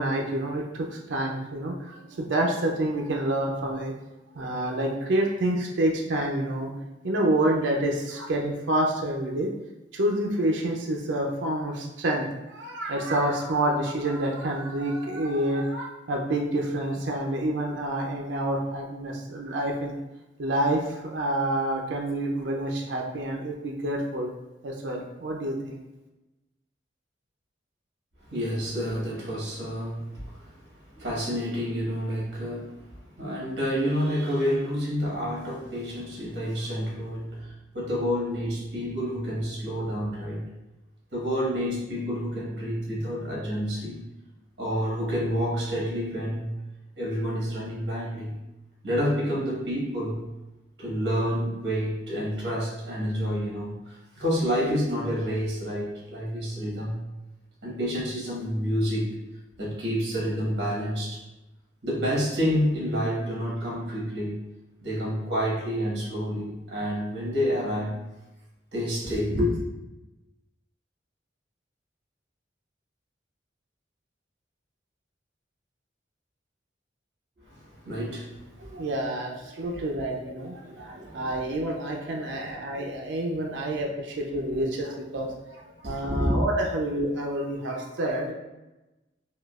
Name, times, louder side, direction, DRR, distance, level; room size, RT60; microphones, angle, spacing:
voice 1, 0.0-3.9 4.3-6.7 7.0-9.5 9.9-19.9 20.4-24.3 24.6-25.8 78.6-88.3, right 1 dB, 80° right, 0 dB, 0.5 m, -28 dB
voice 2, 28.3-30.6 30.9-40.4 41.1-44.0 44.6-46.5 47.0-48.3 48.8-50.2 50.8-57.0 57.6-59.1 59.6-61.2 61.8-64.4 64.8-67.9 68.7-69.6 77.4-78.9 80.7-81.2 85.8-86.4, equal, 65° right, -5 dB, 1.3 m, -29 dB
3.6 x 2.6 x 2.4 m, 1.0 s
head